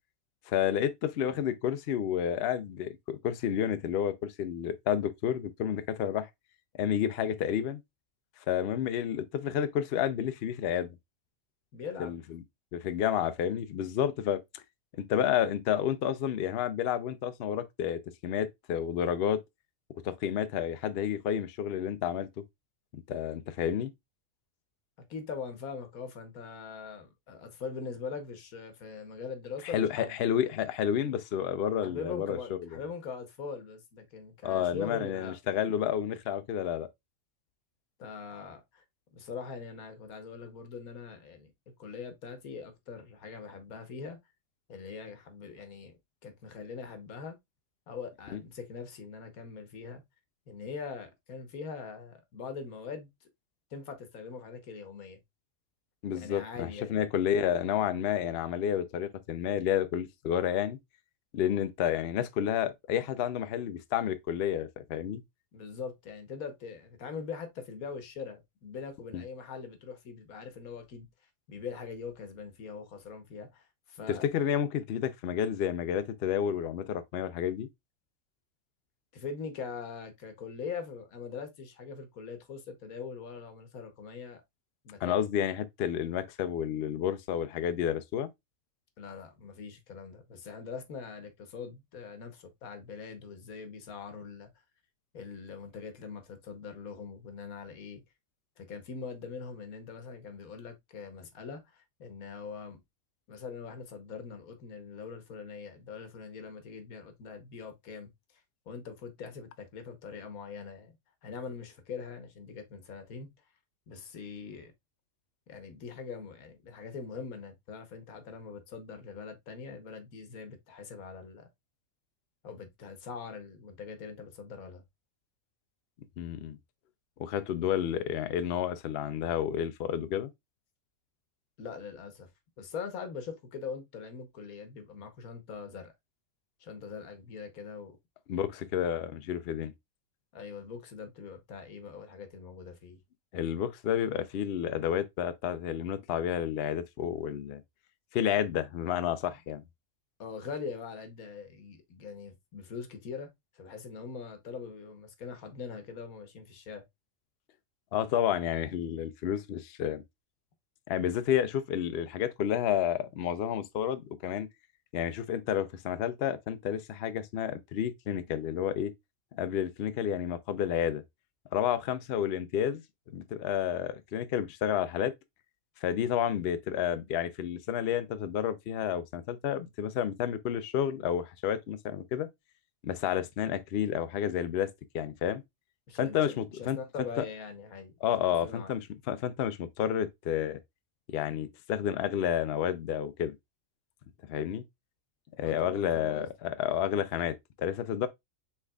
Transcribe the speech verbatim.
فلقيت طفل واخد الكرسي وقاعد، كرسي اليونت اللي هو الكرسي ال- بتاع الدكتور، دكتور من الدكاترة راح قام يجيب حاجة تقريبا. فالمهم ايه، الطفل خد الكرسي وقاعد بيلف بيه في العيادة، في بيلعب. ال- في ال- في الجامعة، فاهمني بالظبط. فانت بقى انت وانت اصلا يعني هو قاعد بيلعب وانت اصلا وراك ت- تسليمات ودرجات وتقييمات، ه- حد هيجي يقيم الشغل اللي انت عملته. انت انت فاهمني. اكيد طبعا فاهمك. اه فانت اطفال بالنسبه لك في الش- في مجال الدراسه حلو، مش ح- حابه. حلوين ح- حلوين بس بره ال... حاببهم بره ك... الشغل يعني. حاببهم كاطفال بس، لكن اه انما كشغل أنا لا. نشتغل له بقى ونخلع وكده، لا لا. تا- بصراحه يعني انا كنت عايز اقول لك برضو ان انا يعني الكليه بتاعتي اكتر حاجه بحبها فيها، اللي هي حب يعني كانت مخليني احبها او م? امسك نفسي ان انا اكمل فيها، ان هي كان فيها بعض المواد تنفع تستخدمها في حياتك اليوميه. يعني بالظبط، انا عادي شايف ان هي يعني. كليه نوعا ما يعني عمليه بطريقه ما، اللي هي كليه التجاره يعني. لان انت يعني الناس كلها، اي حد عنده محل بيستعمل الكليه، فا- فاهمني. بالظبط يعني تقدر ت- تتعامل بيها حتى في البيع والشراء بينك وبين م. اي محل بتروح فيه، بتبقى عارف ان هو اكيد بيبيع الحاجه دي، هو كسبان فيها هو خسران فيها. تفتكر ان هي ممكن تفيدك في مجال زي مجالات التداول والعملات الرقميه والحاجات دي؟ فتفيدني ك... ككليه. ف- انا ما درستش حاجه في الكليه تخص التداول ولا العملات الرقميه انا بتاتا. قصدي يعني حتى المكسب والبورصه والحاجات دي درستوها؟ لا لا مفيش الكلام ده، بس احنا درسنا الاقتصاد نفسه بتاع البلاد وازاي بيسعروا ال- المنتجات لما بتتصدر لهم وبناء على ايه. فكان في مواد منهم ان انت مثلا كان بيقول لك مسألة ان هو مثلا لو احنا صدرنا القطن للدولة الفلانية، الدولة الفلانية دي لما تيجي تبيع القطن ده هتبيعه بكام، وانت المفروض تحسب التكلفة بطريقة معينة يعني. هنعمل مش فاكرها يعني عشان دي كانت من سنتين بس. يعني دي حاجة م- يعني من الحاجات المهمة انك تعرف انت حتى لما بتصدر لبلد تانية البلد دي ازاي بتحاسب على ال... او بتسعر المنتجات اللي انت بتصدرها لها. م- م. وخدتوا الدول يعني ايه النواقص اللي عندها وايه الفائض وكده؟ لا للأسف، بس أنا ساعات بشوفكوا كده وانتوا طالعين من الكليات بيبقى معاكوا شنطة زرقاء، شنطة زرقاء كبيرة كده و... بوكس كده بنشيله في ايدينا. أيوة البوكس ده بتبقى بتاع ايه بقى والحاجات الموجودة فيه؟ البوكس ده بيبقى فيه الأدوات بقى بتاعت اللي بنطلع بيها للعيادات فوق وال... في العدة بمعنى أصح يعني. اه غالية بقى على قد يعني بفلوس كتيرة، فبحس إن هما الطلبة بيبقوا ماسكينها حاضنينها كده وهما ماشيين في الشارع. اه طبعا يعني ال- الفلوس مش يعني بالذات، هي شوف ال- الحاجات كلها معظمها مستورد. وكمان يعني شوف انت لو في سنة ثالثة فانت لسه حاجة اسمها بري كلينيكال، اللي هو ايه، قبل الكلينيكال يعني ما قبل العيادة. رابعة وخمسة والامتياز بتبقى كلينيكال، بتشتغل على الحالات. فدي طبعا بتبقى يعني في السنة اللي هي انت بتتدرب فيها او سنة ثالثة بتبقى مثلا بتعمل كل الشغل او حشوات مثلا وكده، بس على اسنان اكريل او حاجة زي البلاستيك يعني، فاهم. مش فانت مش مش مش مط... أسنان فانت طبيعية فانت يعني، عادي اه أسنان اه فانت صناعي. مش ف- فانت مش مضطر ت... يعني تستخدم اغلى مواد او كده، انت فاهمني. اه آه، او طبعا اغلى فاهم قصدك. او اغلى خامات، انت لسه بتتدرب.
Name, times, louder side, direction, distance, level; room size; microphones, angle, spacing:
voice 1, 0.5-6.3 6.8-7.8 8.5-10.9 12.0-12.2 12.7-14.6 15.0-19.4 20.0-22.3 22.9-23.9 29.7-32.4 34.4-36.9 48.3-48.4 56.0-60.8 61.3-65.2 69.1-69.2 74.1-77.7 85.0-88.3 126.2-126.6 127.2-130.3 138.3-139.7 143.3-147.6 148.1-149.6 157.9-160.0 160.9-164.5 164.9-168.9 169.3-171.0 171.5-172.8 173.1-175.1 175.8-182.3 182.8-185.4 186.0-186.8 187.2-187.3 188.0-190.6 191.1-193.3 194.3-194.6 195.4-198.1, left 9 dB, 65° left, 0.6 m, -30 dB
voice 2, 11.7-12.1 25.1-30.2 31.7-35.4 38.0-38.8 39.1-41.5 41.8-44.2 44.7-47.4 47.9-50.0 50.5-53.3 53.7-55.2 56.1-57.0 65.5-71.1 71.5-74.2 79.1-84.4 84.8-85.2 89.0-94.5 95.1-98.0 98.6-102.8 103.3-108.1 108.7-110.9 111.2-113.3 113.9-114.7 115.5-121.5 122.4-124.8 131.6-132.3 132.6-135.9 136.6-138.0 138.4-138.5 140.3-143.0 149.3-149.4 150.2-153.3 153.5-156.8 185.9-187.9 188.3-188.7 195.4-196.3, left 5 dB, 90° left, 1.4 m, -42 dB
5.7 x 3.4 x 2.3 m
omnidirectional pair, 1.4 m